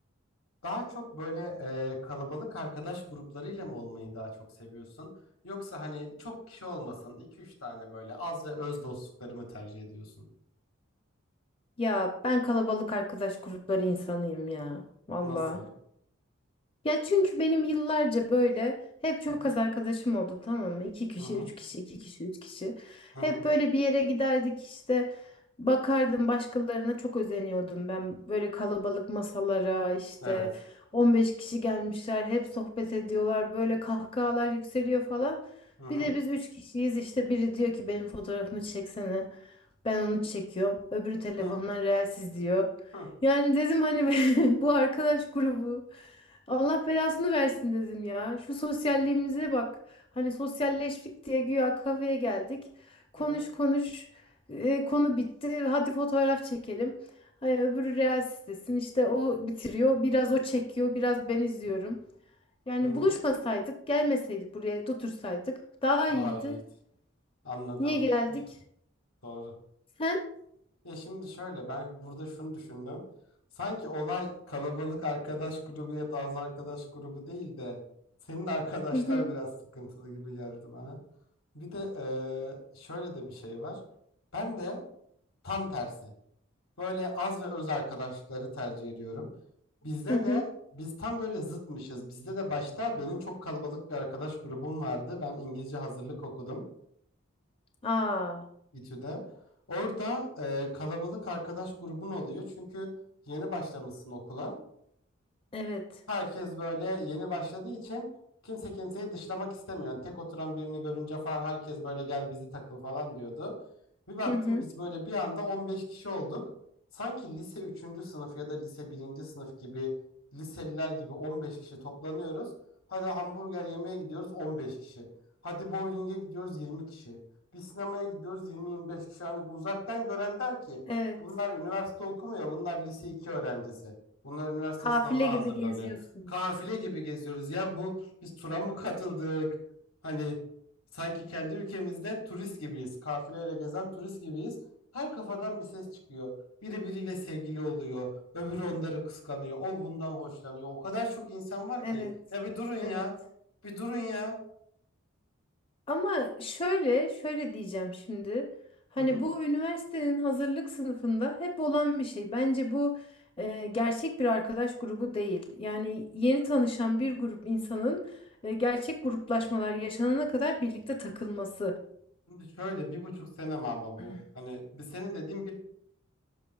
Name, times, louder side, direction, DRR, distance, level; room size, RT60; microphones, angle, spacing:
voice 1, 0.6-4.3 4.6-5.1 5.4-10.2 15.2-15.7 21.2-21.5 23.1-23.5 30.2-30.5 35.8-36.1 41.4-41.6 42.9-43.1 53.1-53.4 62.8-63.1 66.1-66.6 67.4-68.0 68.3-68.4 69.2-69.5 70.8-73.0 73.6-77.8 78.3-79.5 79.7-81.0 81.5-83.8 84.3-84.8 85.4-86.1 86.8-89.3 89.8-96.6 98.7-99.2 99.7-102.9 103.3-104.5 106.1-108.0 108.4-113.5 114.1-116.4 116.9-119.9 120.3-122.5 122.9-125.1 125.4-127.2 127.5-130.8 131.2-133.9 134.2-135.9 136.3-137.9 138.2-139.5 140.0-140.4 140.9-144.5 144.9-146.3 146.6-148.1 148.3-152.0 152.3-153.1 153.6-154.3 159.0-159.2 172.3-175.5, left 1 dB, 85° left, 1 dB, 2.0 m, -36 dB
voice 2, 11.8-15.6 16.8-18.8 19.0-25.3 25.6-30.5 30.9-35.4 35.9-39.4 39.8-42.7 43.2-54.1 54.5-56.9 57.4-62.0 62.7-65.5 65.8-66.6 67.8-68.5 70.0-70.3 78.9-79.3 90.1-90.4 97.8-98.5 105.5-105.9 114.3-114.6 130.9-131.2 134.8-136.3 151.8-152.1 152.8-153.0 155.9-158.5 158.9-163.1 163.4-168.1 168.4-171.8 174.1-174.2, left 1 dB, 25° left, 3 dB, 0.6 m, -29 dB
12.0 x 5.7 x 2.3 m, 0.71 s
head